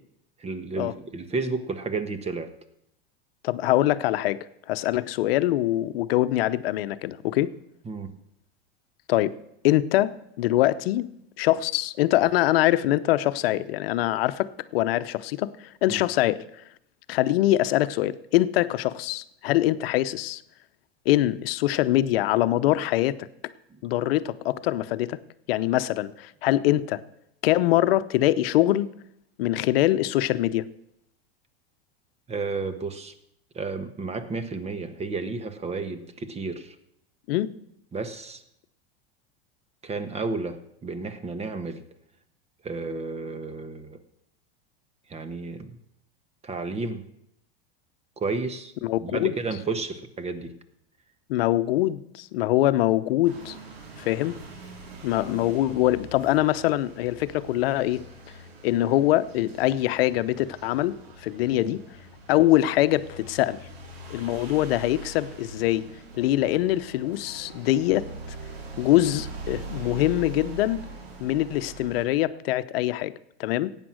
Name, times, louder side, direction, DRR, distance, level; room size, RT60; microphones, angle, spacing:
voice 1, 0.4-2.5 7.8-8.1 15.9-16.0 23.7-23.8 32.3-33.1 33.5-36.7 37.9-38.4 39.8-41.8 42.6-44.0 45.1-45.8 46.4-47.0 48.2-48.7 49.0-50.5 61.6-61.7, right 3 dB, 20° right, 11 dB, 1.3 m, -32 dB
voice 2, 3.4-4.4 4.7-7.5 9.1-9.3 9.6-11.1 11.4-15.5 15.8-16.4 17.1-20.4 21.1-23.3 23.8-25.2 25.5-27.0 27.4-28.9 29.4-30.7 37.3-37.5 48.8-49.3 51.3-53.6 54.0-54.3 55.0-58.0 58.6-61.8 62.3-63.6 64.1-65.8 66.2-68.0 68.8-70.8 71.2-73.1 73.4-73.7, left 15 dB, 75° left, 14 dB, 0.8 m, -23 dB
sound 1, 53.2-72.0, right 3 dB, 80° right, 3.5 m, -42 dB
14.5 x 9.2 x 6.3 m, 0.78 s
hypercardioid pair, 110°, 30 cm